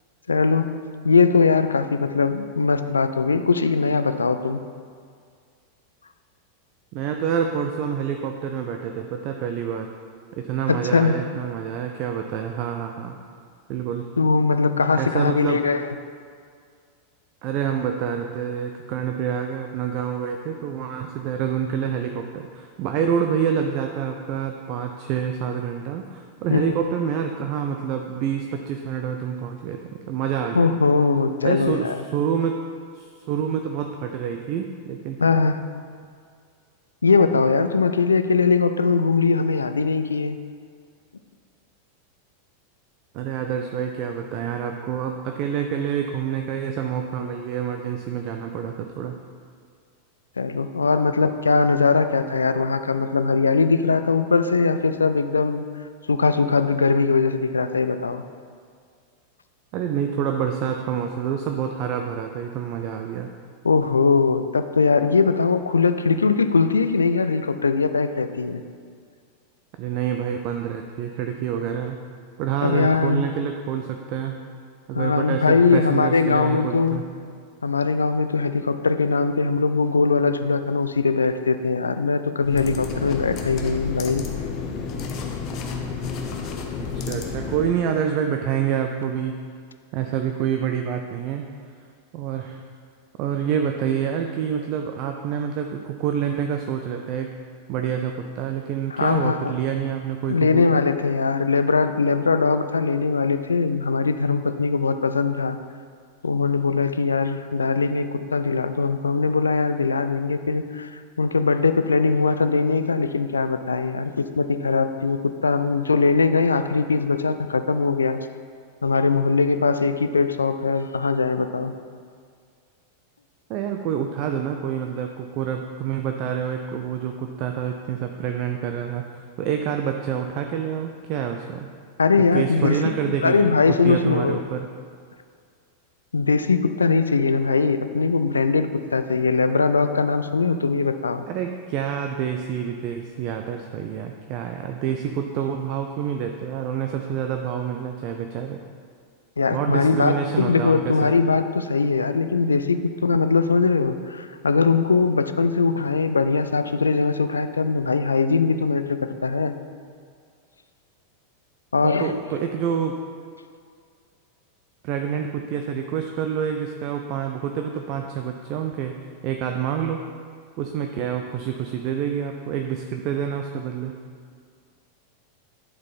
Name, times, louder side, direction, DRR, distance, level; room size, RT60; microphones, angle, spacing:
voice 1, 0.3-0.7 1.0-4.6 10.7-11.2 14.2-15.9 26.5-26.8 30.5-32.0 35.2-35.6 37.0-40.4 50.4-55.6 56.1-58.2 63.6-68.6 72.6-73.3 74.9-77.0 77.6-84.2 99.0-99.5 100.3-105.6 106.2-118.2 118.8-121.7 132.0-134.4 136.1-141.2 149.4-159.5 161.7-162.2, left 4 dB, 75° left, 10 dB, 0.3 m, -21 dB
voice 2, 6.9-9.9 10.4-13.1 13.7-14.1 15.0-15.6 17.4-30.7 31.4-32.6 32.9-35.2 43.1-49.2 59.7-63.3 69.8-72.0 72.4-74.4 74.9-77.0 86.9-89.4 89.9-91.5 92.1-92.6 93.2-97.3 97.7-100.7 123.5-131.7 132.2-133.4 133.7-134.7 141.3-148.6 149.5-151.1 161.8-163.0 164.8-169.0 169.2-170.0 170.6-173.9, right 8 dB, 40° right, 4 dB, 0.5 m, -27 dB
sound 1, 82.4-87.8, left 5 dB, 35° left, 0.9 m, -31 dB
11.0 x 4.6 x 4.1 m, 2.1 s
figure-of-eight pair, 90°, 0 cm